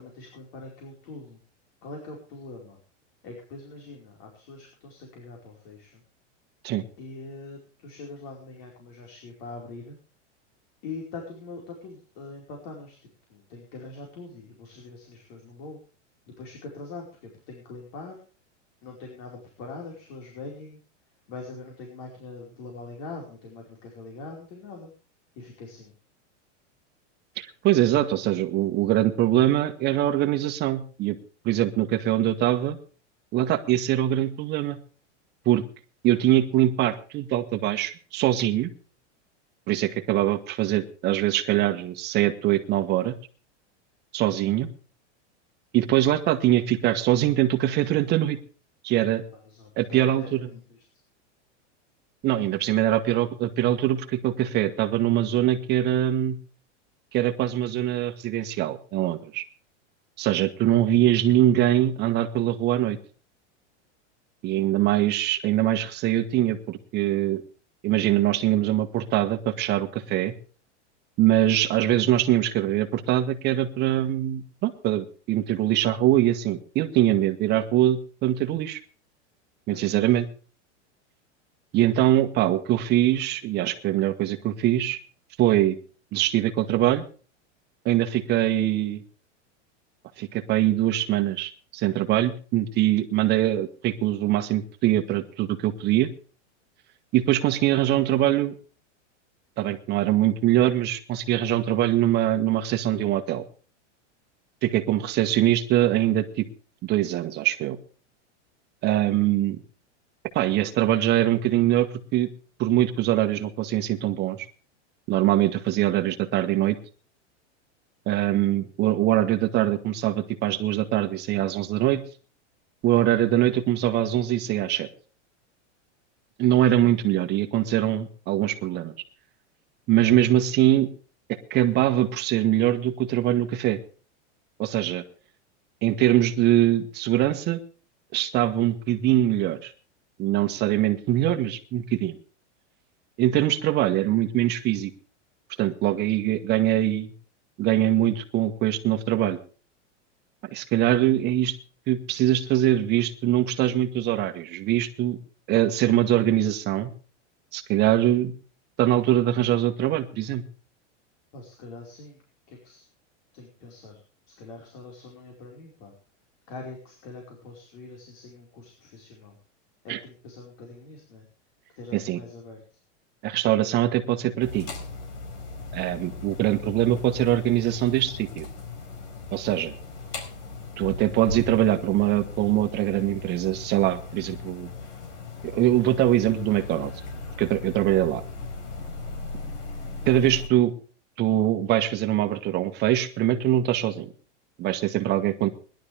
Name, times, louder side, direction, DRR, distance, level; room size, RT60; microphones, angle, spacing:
voice 1, 0.0-1.4 1.8-2.8 3.2-6.0 7.0-10.0 10.8-13.0 13.3-15.8 16.3-18.2 18.8-20.8 21.3-24.9 25.3-25.9 49.3-50.8 79.7-80.2 161.3-162.2 162.5-162.8 163.3-164.0 164.3-165.9 166.5-169.4 169.8-171.2 171.7-172.8, left 3 dB, 55° left, 0 dB, 4.9 m, -43 dB
voice 2, 27.4-31.2 31.4-32.8 33.3-34.8 35.4-35.6 36.0-38.7 39.7-43.2 44.1-44.7 45.7-48.4 48.8-49.2 49.8-50.4 52.2-56.4 57.1-59.4 60.2-63.0 64.4-67.4 67.8-70.3 71.2-78.8 79.7-80.3 81.7-85.0 85.4-85.8 86.1-87.0 87.8-89.0 90.2-96.1 97.1-98.5 99.6-103.4 104.6-106.5 106.8-107.8 108.8-109.6 110.3-112.3 112.6-114.5 115.1-116.8 118.1-122.0 122.8-124.9 126.4-128.9 129.9-130.9 131.5-133.8 134.6-135.0 135.8-137.6 138.1-139.7 140.2-142.2 143.2-144.9 145.6-147.1 147.6-149.4 150.5-151.5 151.9-155.2 155.5-156.9 157.5-158.3 158.8-160.4 169.9-170.0 171.9-172.2 173.2-174.7 175.7-178.5 179.3-179.7 180.8-184.7 185.4-186.9 187.4-188.2 190.0-190.7 191.2-194.1 194.6-195.5, right 13 dB, 30° right, 8 dB, 1.4 m, -23 dB
sound 1, 174.4-190.5, left 3 dB, 80° left, 4.7 m, -37 dB
20.5 x 12.0 x 3.5 m, 0.37 s
supercardioid pair, 155°, 36 cm